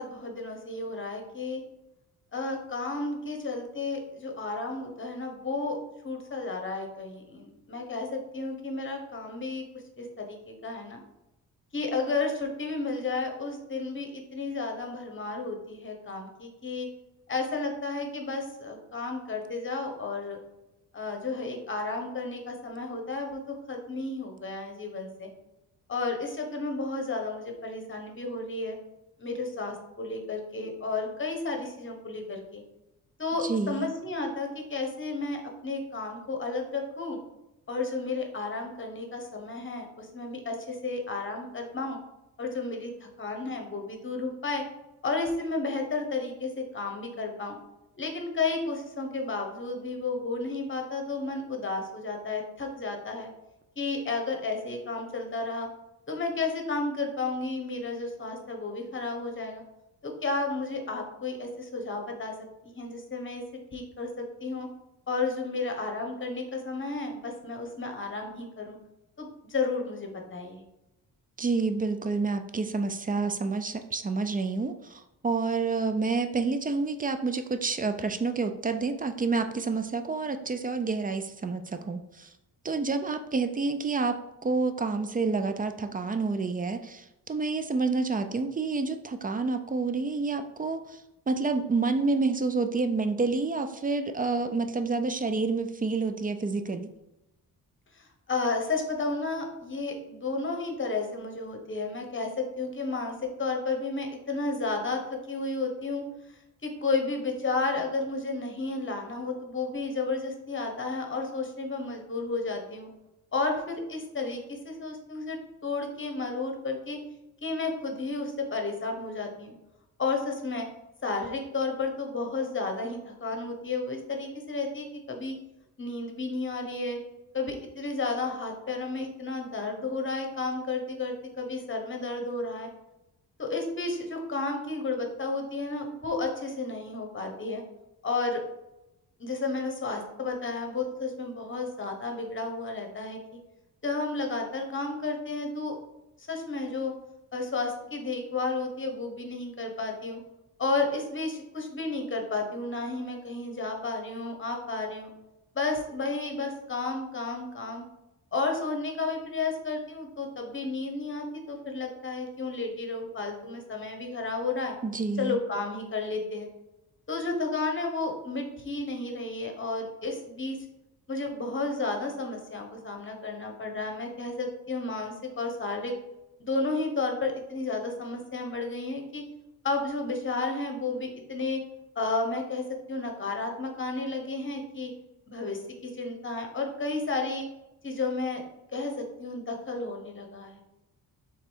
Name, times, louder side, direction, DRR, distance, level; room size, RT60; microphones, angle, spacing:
voice 1, 0.0-1.6 2.3-5.8 6.0-9.6 10.0-11.0 11.7-16.9 17.3-20.4 20.9-25.3 25.9-28.8 29.2-32.6 33.2-37.2 37.7-42.0 42.4-44.6 45.0-47.6 48.0-53.3 53.8-55.7 56.1-59.6 60.0-62.3 62.7-63.4 63.7-64.7 65.1-68.8 69.2-70.6 98.0-105.0 105.3-106.1 106.6-112.9 113.3-117.0 117.4-119.5 120.0-120.7 121.0-125.3 125.8-127.0 127.3-132.7 133.4-137.6 138.0-138.4 139.2-143.2 143.8-145.8 146.3-146.9 147.3-150.2 150.6-155.1 155.5-157.9 158.3-164.7 165.2-166.5 167.1-170.6 171.1-175.9 176.4-179.2 179.6-181.6 181.9-184.9 185.3-187.5 187.8-188.4 188.7-190.6, left 3 dB, 30° left, 3 dB, 1.1 m, -32 dB
voice 2, 33.4-33.9 71.4-82.3 82.6-91.0 91.3-96.9 164.8-165.4, right 4 dB, 25° right, 8 dB, 0.4 m, -29 dB
3.6 x 3.0 x 4.5 m, 0.92 s
cardioid pair, 70°, 38 cm